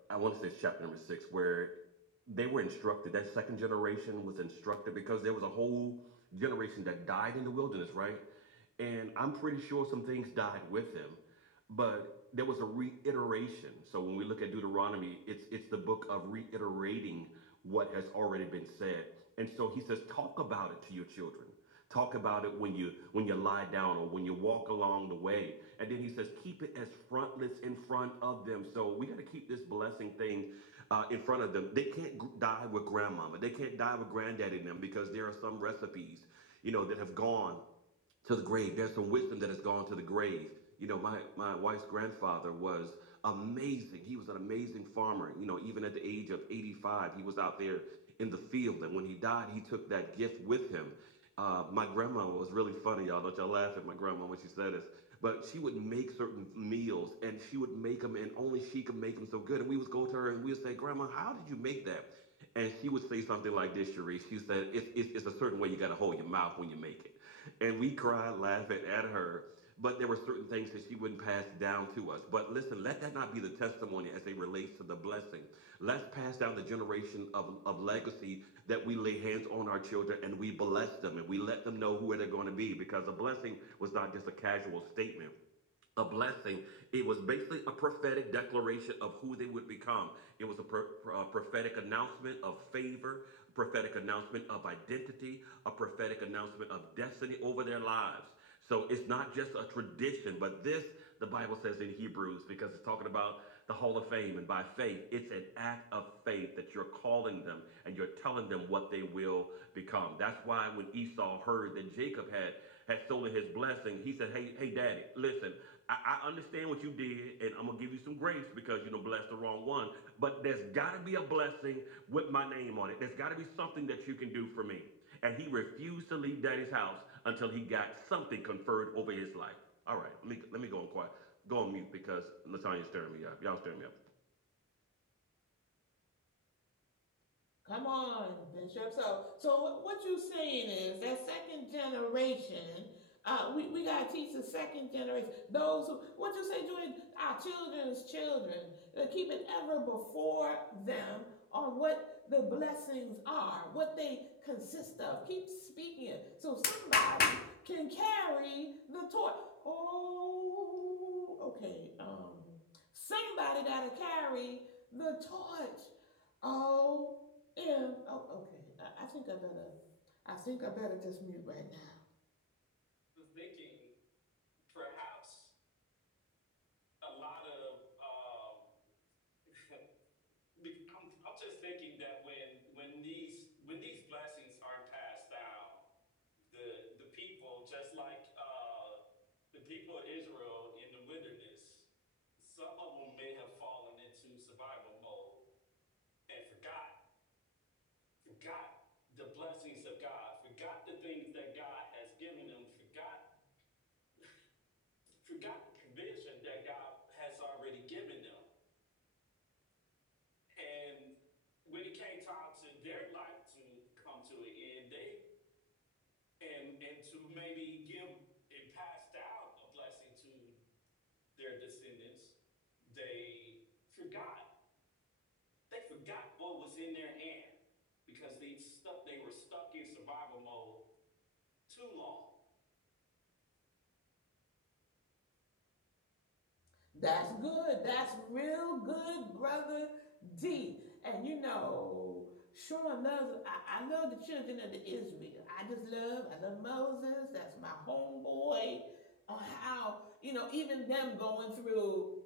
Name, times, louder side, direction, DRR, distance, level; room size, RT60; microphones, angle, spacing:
voice 1, 0.1-1.7 2.3-6.0 6.3-19.1 19.4-37.6 38.2-40.5 40.8-62.2 62.5-85.3 86.0-129.6 129.9-133.9, right 4 dB, 60° right, 6 dB, 0.6 m, -38 dB
voice 2, 137.6-151.2 151.5-152.0 152.3-162.6 163.0-164.6 164.9-165.9 166.4-167.1 167.6-169.7 170.3-172.0 236.9-239.9 240.2-240.7 241.0-242.2 242.5-248.8 249.3-252.1, left 2 dB, 45° left, 2 dB, 2.2 m, -38 dB
voice 3, 173.2-173.9 174.7-175.5 177.0-178.6 179.4-179.8 180.5-185.8 186.5-189.0 189.5-191.8 192.4-195.4 196.3-196.9 198.2-198.7 199.1-203.2 204.2-204.5 205.1-208.4 210.6-211.1 211.6-215.2 216.4-218.2 218.5-220.6 221.4-222.3 222.8-223.5 223.9-224.4 225.7-227.5 228.1-230.8 231.7-232.3, left 1 dB, 70° left, -1 dB, 3.5 m, -51 dB
15.5 x 7.3 x 5.0 m, 0.83 s
head